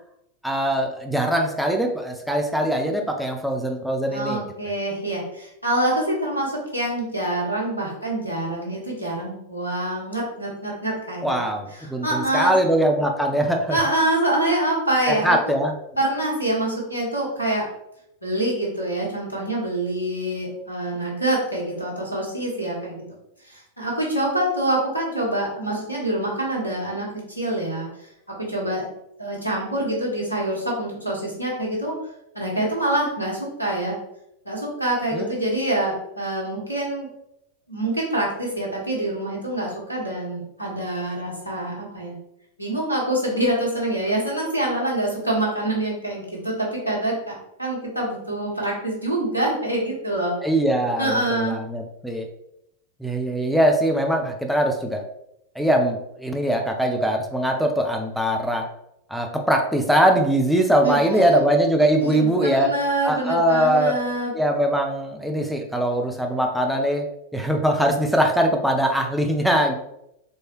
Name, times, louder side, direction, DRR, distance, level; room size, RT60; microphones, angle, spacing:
voice 1, 0.4-4.4 11.2-13.8 15.1-15.7 35.1-35.3 50.4-52.3 53.0-55.0 55.6-58.7 59.1-62.7 63.0-64.0 64.3-67.1 67.3-69.7, right 1 dB, ahead, 2 dB, 0.6 m, -21 dB
voice 2, 4.1-11.4 11.7-12.5 13.7-15.3 16.0-17.7 18.2-23.0 23.4-28.9 29.2-32.0 32.3-34.0 34.4-37.1 37.7-42.2 42.6-50.3 51.0-51.6 60.8-61.4 62.0-64.3, right 1 dB, 85° left, -4 dB, 1.4 m, -26 dB
4.3 x 3.2 x 2.9 m, 0.81 s
figure-of-eight pair, 90°, 0 cm